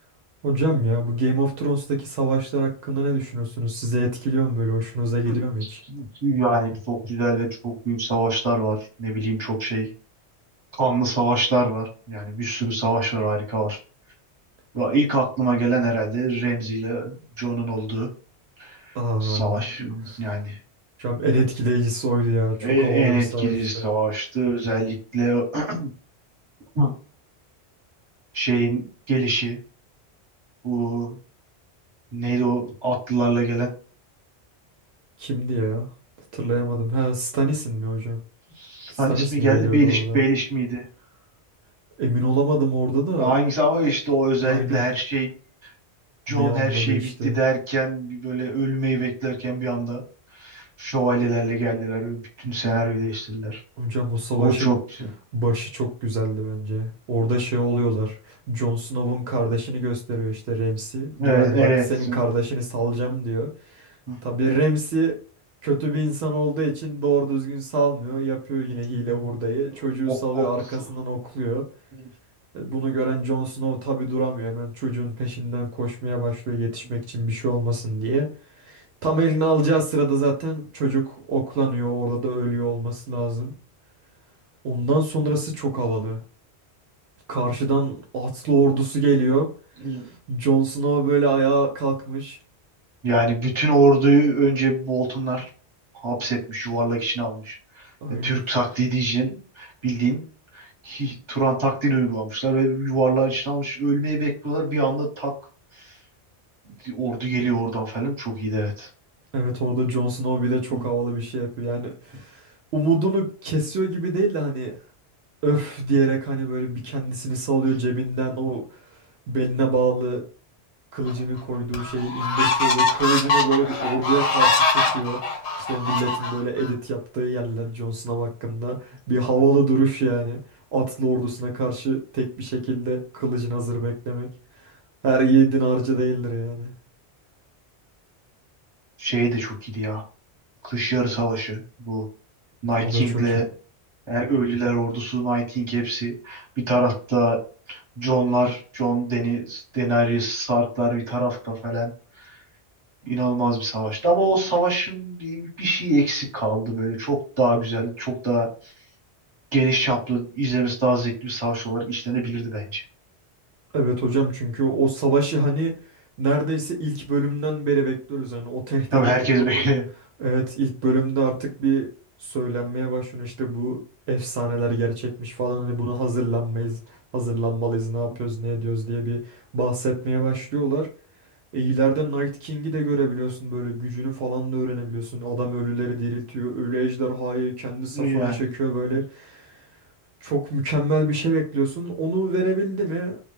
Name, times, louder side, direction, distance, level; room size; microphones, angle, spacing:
voice 1, 0.4-5.8 18.9-19.6 20.0-20.3 21.0-23.9 35.2-35.9 36.3-38.2 38.9-40.2 42.0-43.3 44.4-44.8 46.3-47.4 52.4-52.5 53.8-54.8 55.3-63.9 64.2-65.2 65.6-71.6 72.5-78.3 78.6-83.5 84.6-86.2 87.3-89.5 90.0-92.4 98.0-98.4 109.3-114.8 115.4-118.8 119.3-120.2 120.9-125.2 125.6-130.4 130.7-134.3 134.6-134.7 135.0-136.7 142.7-143.3 163.7-165.8 166.2-169.6 170.2-171.9 172.2-180.9 181.5-189.6 190.2-193.2, right 2 dB, 75° right, 0.8 m, -24 dB
voice 2, 5.9-9.9 10.8-13.8 14.7-18.1 18.6-18.9 19.2-20.6 22.6-25.9 26.7-26.9 28.3-29.6 30.6-31.2 32.1-33.7 38.6-40.9 43.2-45.3 45.6-45.7 46.3-50.0 50.3-53.6 54.4-55.1 61.2-62.2 64.1-64.2 68.7-69.2 70.1-70.4 89.8-90.1 93.0-95.4 96.0-97.9 98.2-100.2 100.5-105.3 105.7-105.9 106.8-108.9 110.7-110.8 139.0-140.0 140.6-142.1 142.6-143.4 144.1-147.4 147.7-151.9 152.2-152.4 153.0-158.7 159.5-162.8 168.9-169.8 187.9-188.4, right 2 dB, 30° right, 0.9 m, -24 dB
sound 1, 121.1-121.2 121.7-126.7, left 3 dB, 80° left, 0.9 m, -22 dB
2.2 x 2.1 x 3.1 m
omnidirectional pair, 1.1 m